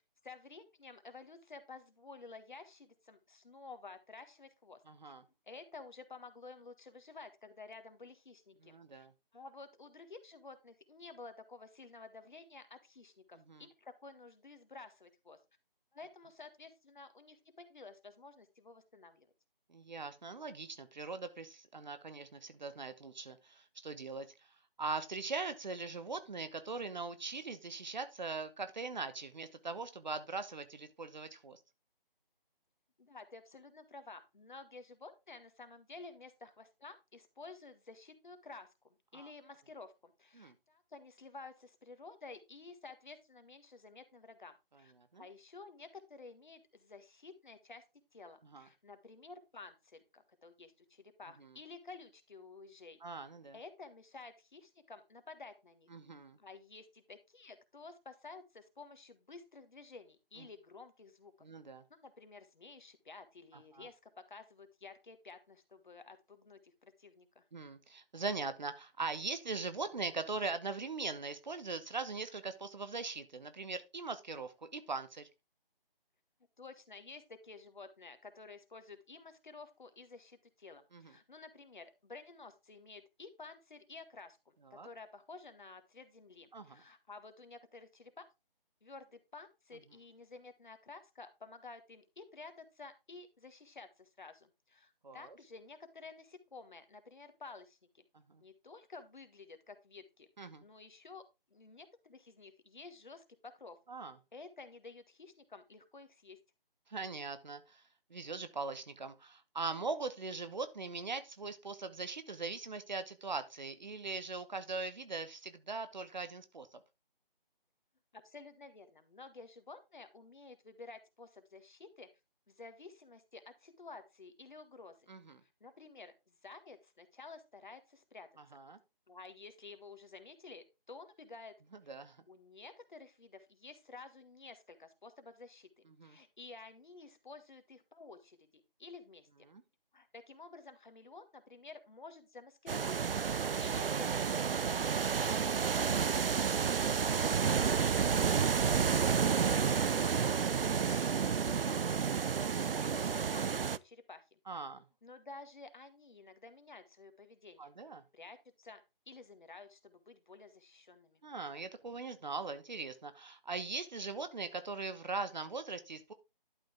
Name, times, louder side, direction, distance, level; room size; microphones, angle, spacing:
voice 1, 0.2-4.8 5.0-5.1 5.5-9.1 9.3-15.4 15.9-19.3 33.0-38.7 39.1-47.8 48.1-53.0 53.5-55.9 56.4-61.3 62.0-67.4 76.6-88.3 88.8-98.0 98.4-101.2 101.5-103.8 104.3-106.4 118.1-122.1 122.5-124.9 125.4-128.6 129.1-131.5 131.8-131.9 132.3-135.7 136.0-138.5 138.8-139.5 139.9-143.2 143.6-144.8 145.1-146.2 146.6-152.0 152.3-154.4 155.0-157.7 158.1-161.2, left 3 dB, 55° left, 1.7 m, -52 dB
voice 2, 4.9-5.2 8.6-9.1 13.5-13.6 19.7-24.3 24.8-31.6 39.1-39.3 40.3-40.5 45.1-45.2 48.5-48.7 51.4-51.5 53.0-53.6 55.9-56.4 61.4-61.8 63.5-63.9 67.5-75.3 80.9-81.1 84.7-84.9 86.5-86.8 95.0-95.4 98.3-98.4 100.4-100.6 103.9-104.1 106.9-107.8 108.1-116.8 125.1-125.4 128.5-128.8 131.9-132.2 136.0-136.2 139.5-139.6 143.4-143.5 154.5-154.8 157.6-158.0 161.2-166.1, right 4 dB, 50° right, 1.2 m, -41 dB
sound 1, 142.7-153.8, right 6 dB, 75° right, 0.5 m, -30 dB
11.5 x 5.3 x 3.6 m
figure-of-eight pair, 160°, 29 cm